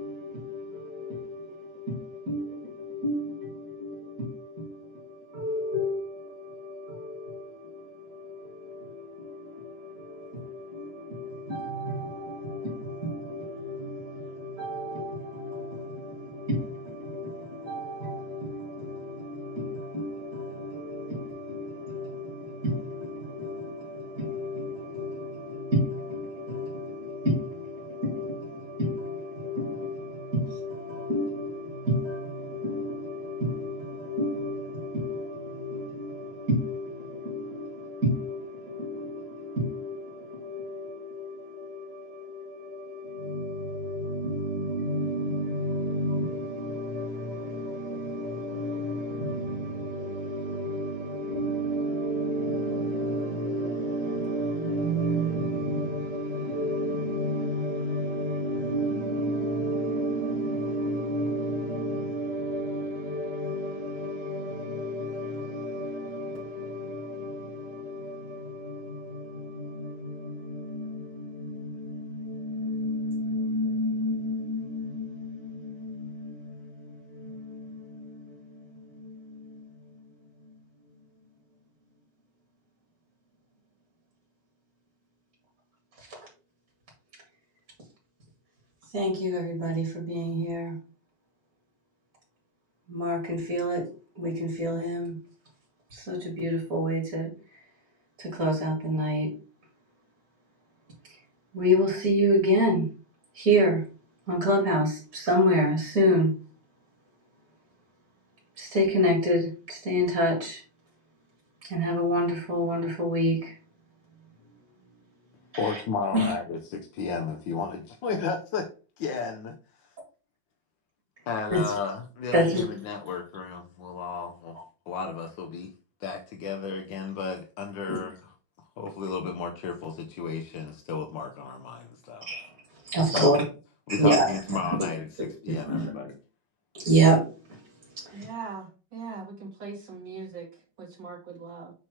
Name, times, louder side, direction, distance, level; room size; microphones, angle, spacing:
voice 1, 0.0-79.6 86.1-86.2 88.9-90.8 92.9-93.9 94.2-95.2 95.9-97.3 98.2-99.3 101.5-102.9 103.3-103.8 104.3-106.3 108.6-110.6 111.7-113.6 115.5-115.8 116.1-116.3 121.5-121.7 122.3-122.7 127.9-128.0 132.3-132.5 132.8-133.4 133.9-134.6 135.7-135.9 136.7-137.6 138.0-138.3, equal, 45° right, 2.5 m, -29 dB
voice 2, 115.6-118.7 119.0-119.5 121.3-124.6 124.9-125.7 126.0-128.2 128.8-132.3 133.1-133.3 133.9-135.1 135.4-136.1, left 5 dB, 70° left, 1.4 m, -33 dB
voice 3, 138.1-141.7, right 4 dB, 65° right, 2.6 m, -40 dB
7.5 x 3.2 x 4.4 m
omnidirectional pair, 2.1 m